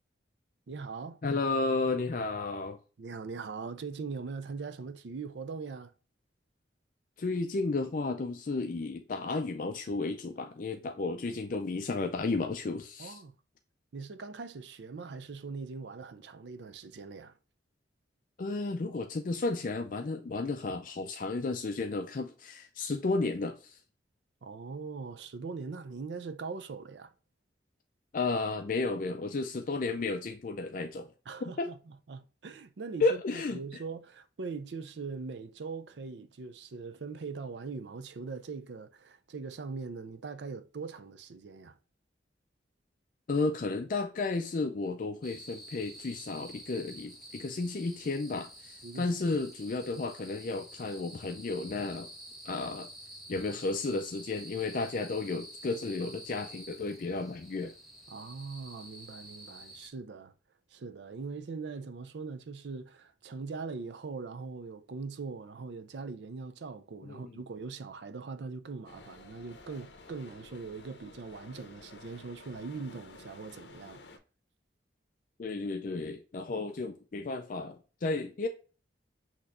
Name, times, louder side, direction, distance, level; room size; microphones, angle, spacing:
voice 1, 0.7-1.2 3.0-5.9 13.0-13.3 13.9-17.3 24.4-27.1 31.3-41.8 48.8-49.1 58.1-60.3 60.7-74.0, right 4 dB, 70° right, 0.5 m, -41 dB
voice 2, 1.2-2.8 7.2-13.2 18.4-23.8 28.1-31.1 31.4-31.5 33.0-33.6 43.3-52.1 52.5-52.9 53.3-57.7 67.0-67.2 75.4-78.5, left 3 dB, 45° left, 0.4 m, -33 dB
sound 1, 45.2-59.9, equal, ahead, 0.9 m, -49 dB
sound 2, 68.8-74.2, left 3 dB, 70° left, 0.8 m, -52 dB
6.3 x 3.0 x 2.5 m
head